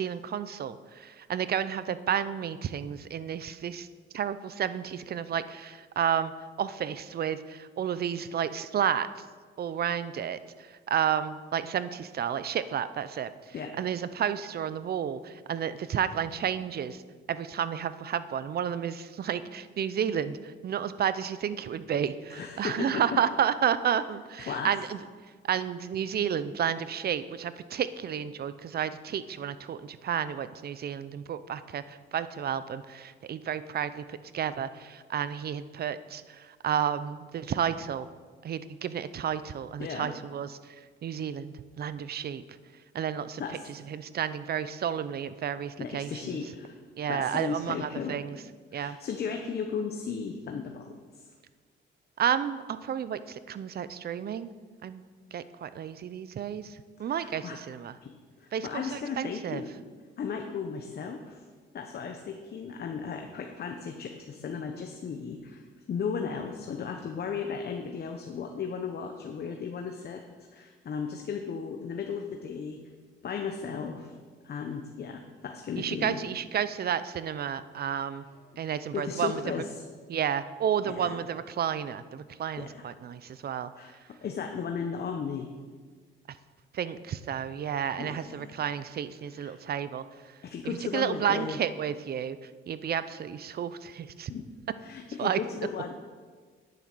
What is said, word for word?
Zealand consul, and they go and have their band meetings in this this terrible seventies kind of like um, office with all of these like slats all around it, um, like seventies style, like shiplap, that's it. Yeah. And there's a poster on the wall, and the, the tagline changes every time they have have one. And one of them is like, New Zealand, not as bad as you think it would be. and and New Zealand, land of sheep, which I particularly enjoyed because I had a teacher when I taught in Japan who went to New Zealand and brought back a photo album that he'd very proudly put together, and he had put um, the title, he'd given it a title, and the yeah. title was New Zealand, land of sheep, and then lots of That's... pictures of him standing very solemnly at various Next locations. Yeah, and among other cool. things. Yeah. So do you reckon you'll go and see Thunderbolts? Um, I'll probably wait till it comes out streaming. I get quite lazy these days. I might go to the cinema, but it's quite so expensive. I might go myself. That's what I was thinking, and I uh, quite fancy a trip to the cinema, just me, no one else, so I don't have to worry about anybody else or what they want to watch or where they want to sit. And I'm just going to go in the middle of the day by myself. And yeah, that's going to. You should go to. You should go to that cinema um, in Edinburgh. The, the one with the, yeah, or the yeah. one with the recliner. The recliner's yeah. quite nice as well. Is that the one in the Omni? I think so. Yeah, and it has the reclining seats and there's a little table. If you, if you took a little blanket with you, you'd be absolutely sorted. If you go to the one,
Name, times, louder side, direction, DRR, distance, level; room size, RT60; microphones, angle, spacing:
voice 1, 0.0-3.9 4.1-6.3 6.6-9.1 9.6-17.0 17.3-25.0 25.4-38.1 38.4-40.8 41.0-42.4 42.9-43.4 43.7-46.4 47.0-48.4 48.7-49.0 52.2-54.5 54.8-55.0 55.3-57.9 58.5-59.6 75.8-78.2 78.6-79.4 80.1-83.7 86.7-90.0 90.6-94.3 95.2-95.4, right 8 dB, 50° right, 14 dB, 0.7 m, -31 dB
voice 2, 22.3-23.2 24.4-24.7 39.8-40.1 43.4-43.7 45.8-46.8 47.1-48.2 48.7-51.3 57.0-57.6 58.0-59.7 60.2-61.4 61.7-70.2 70.5-72.8 73.2-74.1 74.4-76.2 78.9-79.7 80.8-81.2 82.6-82.9 83.7-85.5 88.0-88.6 89.3-89.6 90.4-91.6 94.3-94.5 94.8-95.9, left 6 dB, 55° left, 4 dB, 1.1 m, -35 dB
10.0 x 9.3 x 6.2 m, 1.5 s
cardioid pair, 90°, 20 cm